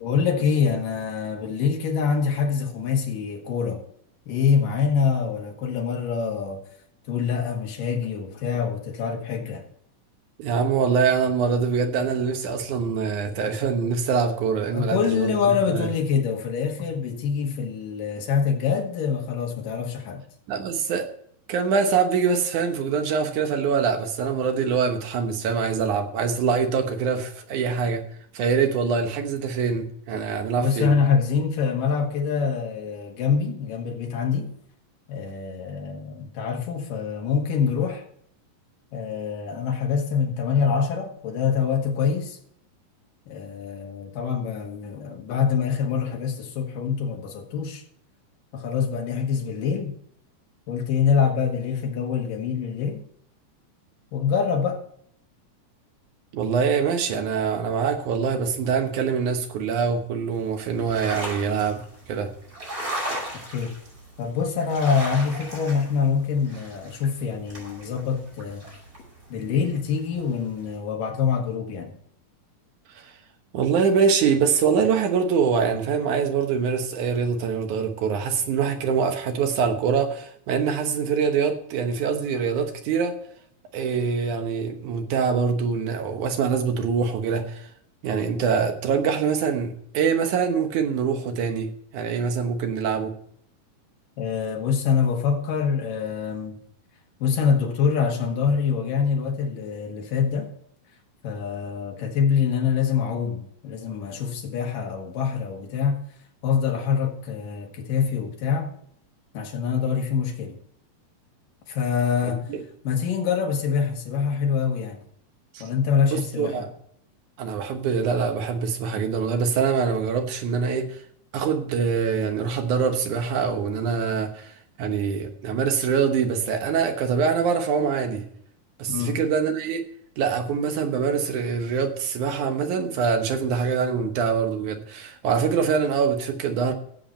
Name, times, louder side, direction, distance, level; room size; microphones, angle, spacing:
voice 1, 0.0-3.8 4.3-6.6 7.1-9.6 14.7-20.2 30.6-34.5 35.1-38.0 38.9-42.4 43.3-47.8 48.5-49.9 50.7-53.0 54.1-54.8 63.5-63.8 64.2-68.6 69.3-71.9 94.2-96.6 97.2-100.5 101.2-106.1 106.4-108.7 109.3-110.6 111.7-112.5 112.8-115.0 115.6-116.7 128.9-129.2, left 6 dB, 90° left, 3.5 m, -25 dB
voice 2, 10.4-15.9 20.5-21.1 21.5-28.0 28.3-30.9 56.3-61.8 62.1-62.3 73.0-73.1 73.5-83.2 83.7-87.7 88.0-93.1 112.2-112.6 115.5-115.6 116.1-116.7 117.4-121.0 121.3-128.3 128.8-129.9 130.2-136.7, right 6 dB, 70° right, 2.5 m, -24 dB
sound 1, 60.4-70.8, right 1 dB, 25° right, 5.9 m, -37 dB
15.0 x 7.9 x 4.4 m
omnidirectional pair, 3.7 m